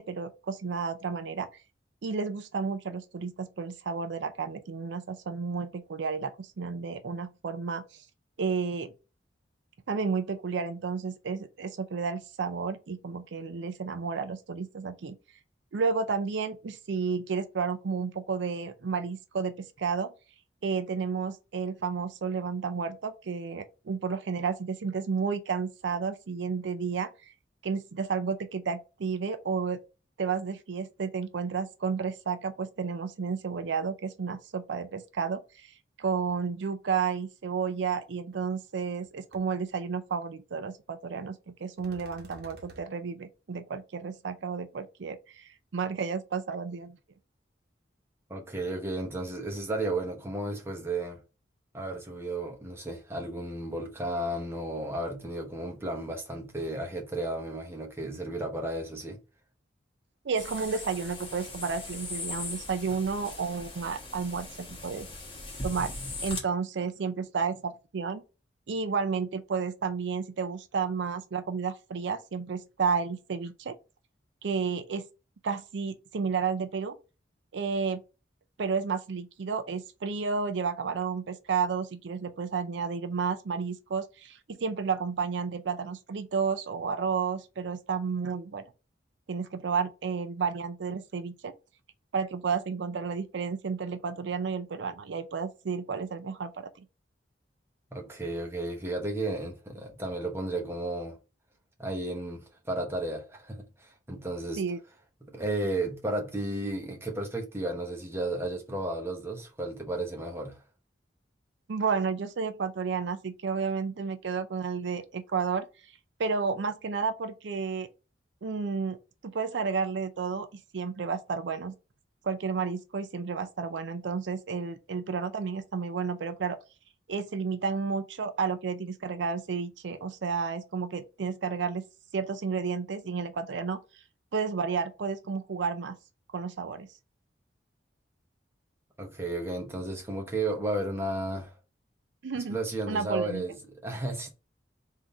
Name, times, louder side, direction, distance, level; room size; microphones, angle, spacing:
voice 1, 0.0-1.5 2.0-8.0 8.4-8.9 9.9-15.1 15.7-20.1 20.6-27.3 27.6-29.8 30.2-47.0 60.2-65.1 65.6-65.9 66.2-68.2 68.7-73.8 74.4-75.1 75.4-77.0 77.5-78.0 78.6-88.6 89.3-91.5 92.1-96.8 104.6-104.8 111.7-115.9 116.2-117.9 118.4-119.0 119.2-121.7 122.2-126.6 127.1-131.8 132.1-134.0 134.3-136.0 136.3-136.9 142.2-142.6 142.9-143.4, right 5 dB, 75° right, 0.5 m, -31 dB
sound 1, 38.3-38.4 38.8-39.1 39.3-39.4 41.8-42.9, right 1 dB, 55° right, 1.0 m, -50 dB
voice 2, 48.3-51.2 51.7-59.2 97.9-101.2 101.8-104.6 105.2-110.6 139.0-141.5 142.5-144.3, right 2 dB, 15° right, 1.0 m, -33 dB
sound 2, 60.4-66.4, left 2 dB, 25° left, 1.4 m, -39 dB
3.6 x 2.7 x 4.7 m
head